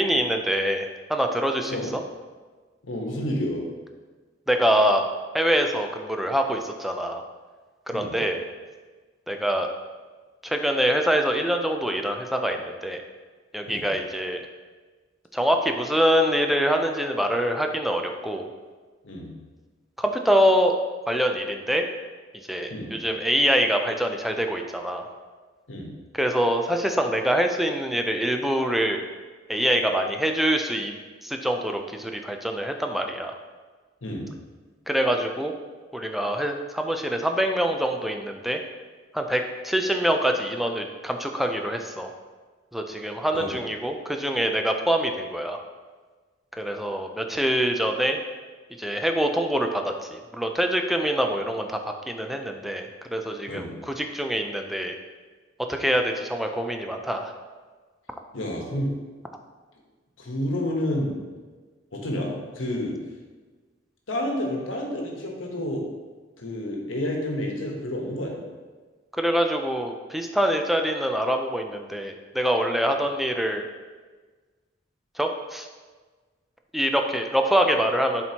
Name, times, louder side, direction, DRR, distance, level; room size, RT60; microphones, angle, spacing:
voice 1, 0.0-2.0 4.5-5.1 5.3-7.2 7.9-8.4 9.3-9.7 10.4-13.0 13.5-14.4 15.3-18.5 20.0-20.7 21.1-21.8 22.5-25.1 26.1-29.0 29.5-33.4 34.9-35.5 35.9-38.6 39.1-42.1 42.7-45.6 46.6-48.2 48.8-54.9 55.7-57.3 69.1-73.7 75.2-75.7 76.7-78.2, equal, ahead, 4 dB, 0.4 m, -25 dB
voice 2, 2.8-3.6 7.9-8.1 13.7-13.9 19.0-19.3 22.7-22.9 25.7-25.9 34.0-34.3 43.3-43.5 53.5-53.7 58.3-58.9 60.2-61.2 61.9-62.9 64.1-65.9 66.4-68.4, left 1 dB, 90° left, 0 dB, 1.1 m, -29 dB
7.5 x 4.4 x 2.9 m, 1.4 s
head